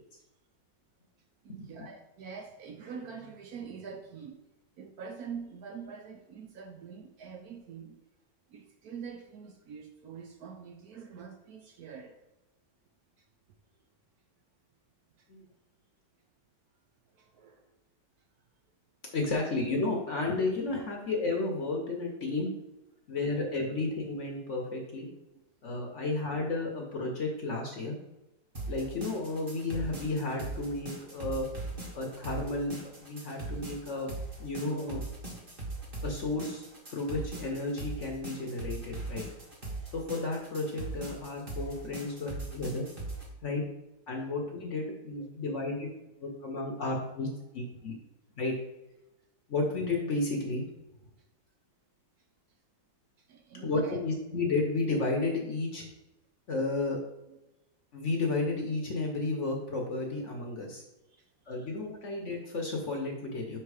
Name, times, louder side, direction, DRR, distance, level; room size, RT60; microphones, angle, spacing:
voice 1, 1.4-4.4 4.8-8.0 8.5-12.2 15.2-15.3 17.1-17.7 53.3-54.0 57.3-57.4 61.1-61.2 61.5-61.7, right 6 dB, 70° right, 5 dB, 1.0 m, -45 dB
voice 2, 19.1-22.5 23.1-25.1 25.6-28.0 28.7-31.5 31.9-32.7 33.0-34.1 34.4-35.0 36.0-39.3 39.9-42.9 43.4-43.6 44.1-45.9 46.2-47.9 48.4-48.5 49.5-50.6 53.6-55.9 56.5-57.0 57.9-60.8 61.5-63.6, left 3 dB, 50° left, 1 dB, 1.0 m, -32 dB
sound 1, 28.5-43.2, right 2 dB, 30° right, 1.6 m, -40 dB
5.5 x 4.5 x 4.8 m, 0.97 s
omnidirectional pair, 2.0 m